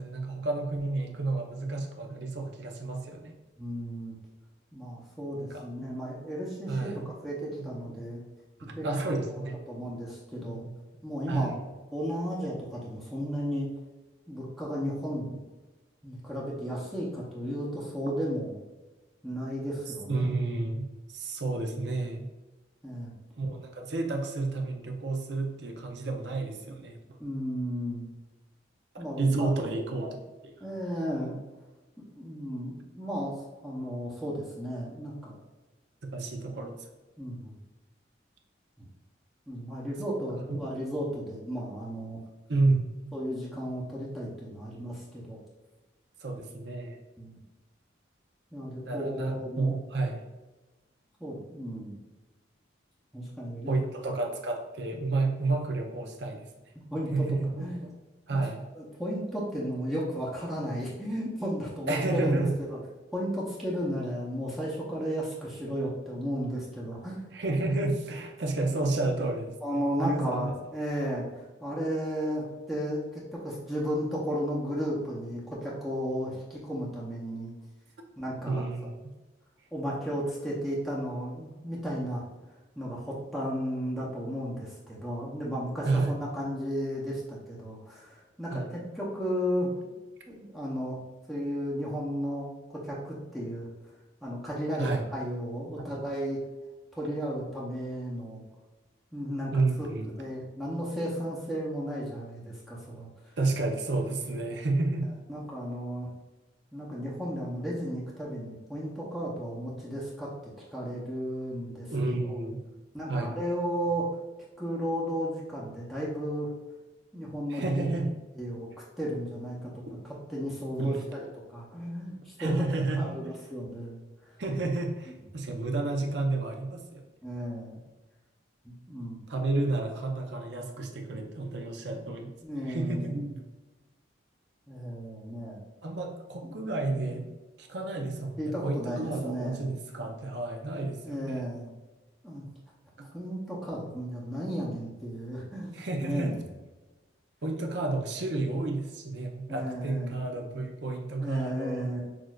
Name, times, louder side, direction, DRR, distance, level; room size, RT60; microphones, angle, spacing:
voice 1, 0.0-3.3 5.4-5.9 6.7-7.1 7.6-8.0 8.6-9.6 10.4-10.7 11.3-11.6 20.1-22.3 23.4-27.0 28.9-30.2 36.1-36.7 40.4-40.6 42.5-42.8 46.2-47.0 48.9-50.2 53.7-56.5 57.1-57.7 58.3-58.6 61.9-62.6 67.3-70.5 78.4-78.9 85.8-86.1 88.5-88.7 94.7-95.0 95.8-95.9 99.5-100.1 103.4-105.1 111.9-112.6 113.1-113.4 117.5-118.2 120.8-121.0 122.4-123.3 124.4-127.0 129.3-132.3 132.7-133.4 135.8-137.3 137.6-141.5 143.0-143.1 145.7-146.3 147.4-151.9, right 2 dB, 65° right, 3 dB, 0.6 m, -31 dB
voice 2, 3.6-4.2 4.7-8.2 8.7-8.9 9.3-9.4 9.7-10.6 11.0-11.5 11.9-13.7 14.3-15.3 16.0-18.5 19.2-20.3 22.8-23.1 27.2-28.1 29.0-29.5 30.6-31.4 32.1-33.3 33.6-35.3 37.2-37.6 38.8-38.9 39.5-42.2 43.1-45.4 47.2-47.4 48.5-49.7 51.2-52.0 53.1-53.8 56.8-57.3 57.6-57.9 58.3-58.4 58.7-62.8 63.1-67.2 68.7-68.8 69.6-77.5 78.2-78.6 79.7-82.2 82.8-89.7 90.3-91.0 91.3-92.6 92.8-93.7 94.2-96.4 96.9-98.4 99.1-99.5 99.8-99.9 100.2-103.1 105.3-106.1 106.7-112.4 112.9-114.1 114.6-116.5 117.1-117.9 118.4-118.7 119.0-120.0 120.3-122.5 123.0-124.0 127.2-127.8 128.6-129.2 132.4-133.2 134.7-135.6 136.4-136.7 138.4-139.7 141.0-141.7 142.2-142.5 143.1-146.4 149.5-150.2 151.2-152.1, equal, ahead, -6 dB, 0.6 m, -34 dB
6.1 x 2.5 x 2.3 m, 1.2 s
head